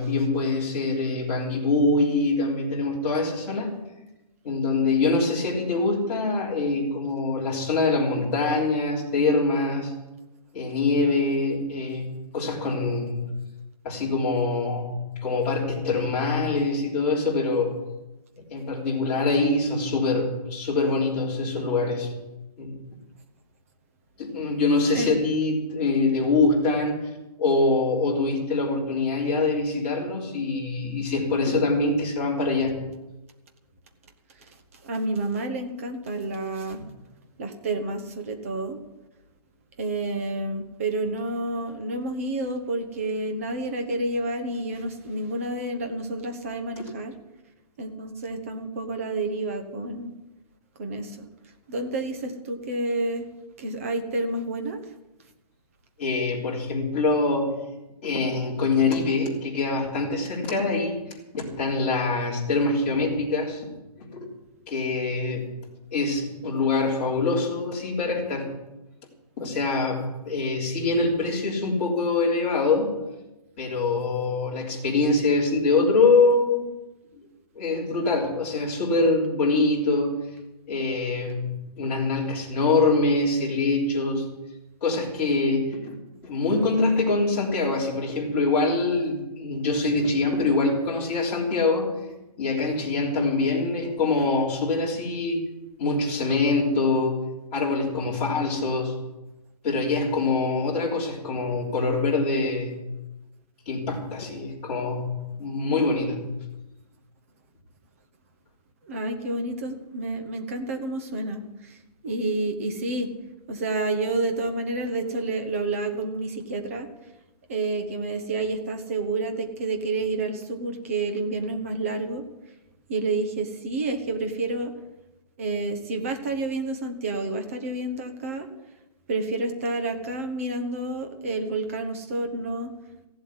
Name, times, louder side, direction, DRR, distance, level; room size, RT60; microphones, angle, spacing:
voice 1, 0.0-3.7 4.4-9.9 10.5-12.1 12.3-13.2 13.8-17.8 18.4-22.1 22.6-22.8 24.2-27.0 27.4-32.7 56.0-57.5 58.0-61.0 61.3-63.7 64.1-64.3 64.7-65.5 65.9-68.5 69.4-72.9 73.6-76.7 77.1-77.2 77.5-80.2 80.7-84.3 84.8-86.0 86.2-91.9 92.4-95.5 95.8-97.2 97.5-98.9 99.6-102.8 103.6-105.1 105.4-106.2, left 3 dB, 20° left, -6 dB, 3.3 m, -24 dB
voice 2, 34.8-36.8 37.4-38.8 39.8-47.1 47.8-50.1 50.8-51.3 51.7-53.3 53.6-54.8 108.8-111.8 112.0-113.1 113.5-116.9 117.5-122.2 122.9-124.7 125.4-128.5 129.1-132.7, right 2 dB, 20° right, 6 dB, 1.1 m, -29 dB
15.5 x 7.8 x 9.7 m, 1.0 s
hypercardioid pair, 175°, 20 cm